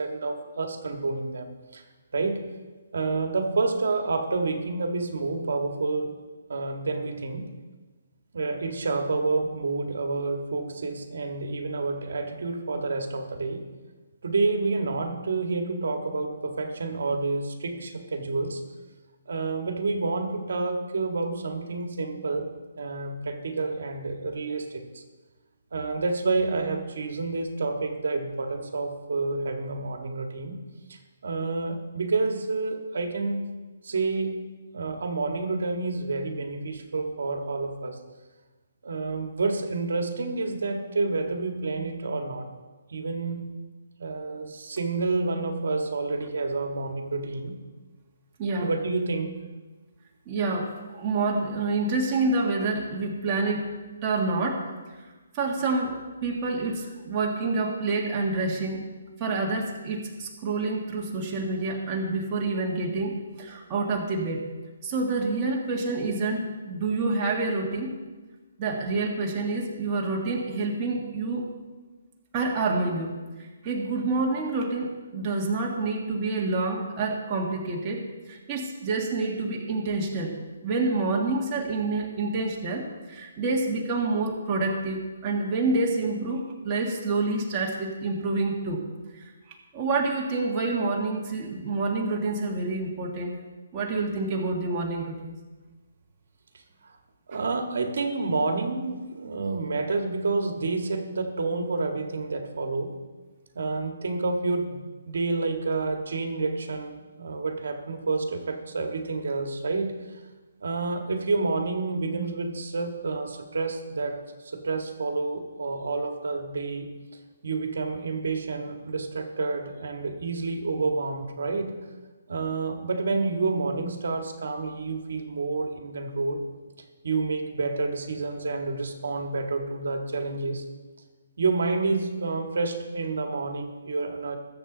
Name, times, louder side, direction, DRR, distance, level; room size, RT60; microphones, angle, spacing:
voice 1, 0.0-1.5 1.7-1.8 2.1-2.4 2.9-6.1 6.5-7.5 8.3-13.6 14.2-18.6 19.3-22.5 22.8-25.0 25.7-30.6 30.9-33.4 33.8-34.4 34.7-38.0 38.8-42.5 42.9-43.5 44.0-47.5 48.6-49.4 96.8-96.9 97.3-102.9 103.6-109.9 110.6-114.2 114.4-116.9 117.4-121.7 122.3-126.4 127.0-130.6 131.4-134.4, right 3 dB, 70° right, 4 dB, 1.8 m, -29 dB
voice 2, 48.4-48.7 50.3-53.7 54.0-54.6 55.3-58.9 59.2-64.5 64.8-67.9 68.6-71.5 72.3-73.2 73.6-78.0 78.3-80.3 80.6-88.8 89.2-89.3 89.7-93.4 93.7-95.3, right 3 dB, 20° right, -1 dB, 1.7 m, -28 dB
21.0 x 7.6 x 4.0 m, 1.3 s
hypercardioid pair, 165°, 0 cm